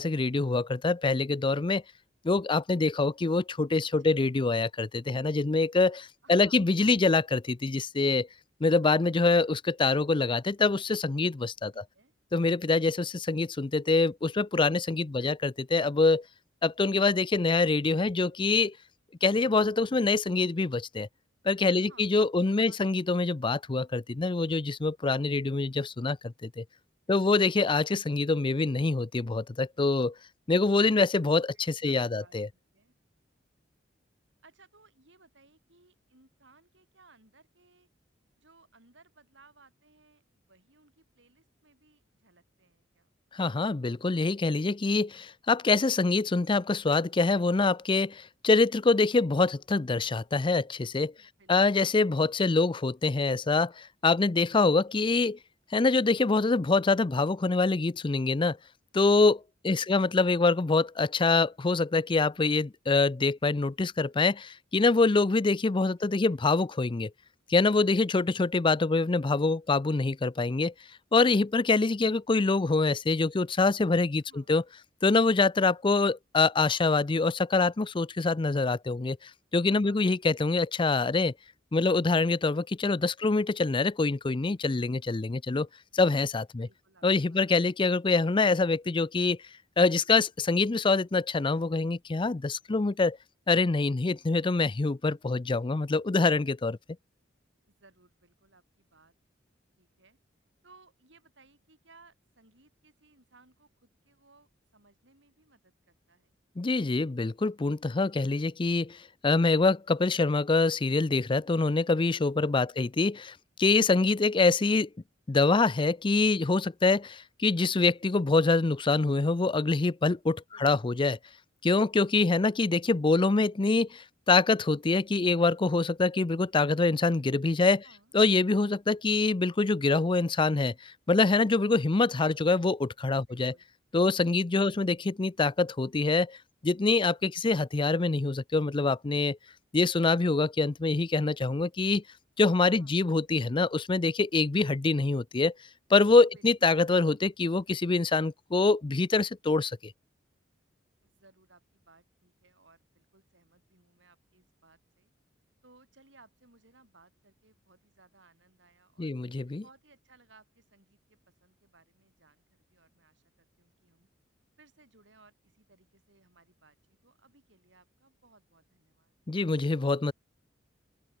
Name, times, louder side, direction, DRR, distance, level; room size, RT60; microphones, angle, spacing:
voice 1, 0.0-1.8 2.2-8.3 8.6-11.7 12.3-16.2 16.6-18.8 19.2-21.1 21.4-26.6 27.1-30.1 30.5-32.5 43.3-51.1 51.5-55.4 55.7-58.6 58.9-67.1 67.5-70.7 71.1-74.6 75.0-81.3 81.7-85.7 85.9-86.7 87.0-89.4 89.8-93.2 93.5-96.8 106.6-114.9 115.3-121.2 121.6-127.8 128.1-133.5 133.9-136.4 136.6-139.4 139.7-142.0 142.4-145.5 145.9-149.9 159.0-159.6 169.3-170.1, left 3 dB, 25° left, 0.5 m, -25 dB
voice 2, 3.8-4.2 6.2-6.6 11.7-12.1 15.2-15.4 21.7-22.1 22.4-22.8 27.1-27.4 31.5-32.9 34.4-37.9 38.4-43.1 51.2-51.7 59.7-60.3 66.0-66.4 68.9-69.0 74.3-74.6 79.8-80.2 83.2-83.3 86.6-87.4 92.6-93.1 97.7-99.2 99.8-100.2 100.6-106.4 112.6-112.8 120.5-120.9 127.8-128.1 133.3-133.7 134.6-134.7 142.7-143.0 146.3-146.7 151.0-155.1 155.6-159.1 159.6-164.1 164.6-169.1, right 3 dB, 75° right, 7.8 m, -62 dB
open air
head